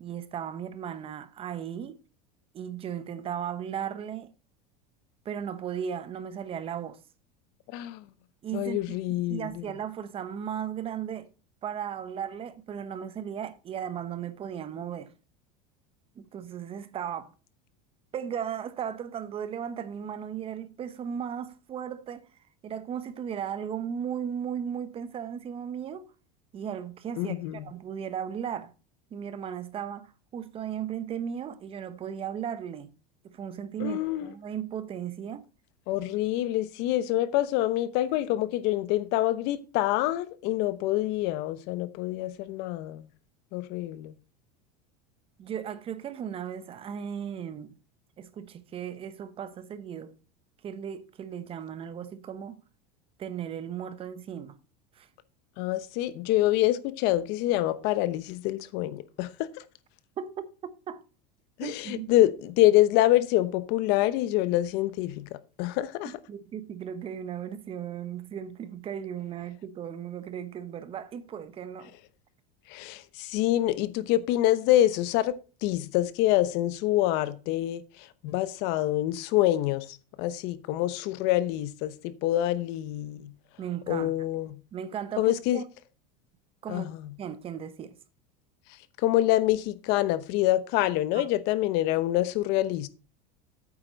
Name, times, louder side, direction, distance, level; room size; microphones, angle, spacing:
voice 1, 0.0-2.0 2.5-4.3 5.2-7.0 8.4-11.3 11.6-15.1 16.2-17.3 18.1-22.3 22.6-26.1 26.5-28.7 29.1-32.9 33.2-35.4 45.4-47.7 48.2-50.1 50.6-52.6 53.2-54.6 55.0-55.1 60.2-61.0 61.6-62.1 66.0-71.9 83.6-84.1 84.7-85.6 86.6-86.9 87.2-87.9 91.1-91.3, right 8 dB, 25° right, 0.9 m, -36 dB
voice 2, 7.7-8.1 8.5-9.7 27.2-27.7 33.8-34.3 35.9-43.1 43.5-44.1 55.6-59.5 61.6-66.2 72.7-75.4 75.6-83.3 83.9-84.6 85.2-85.6 86.7-87.1 89.0-92.9, left 15 dB, 55° left, 0.9 m, -26 dB
8.9 x 7.6 x 4.0 m
supercardioid pair, 145°, 21 cm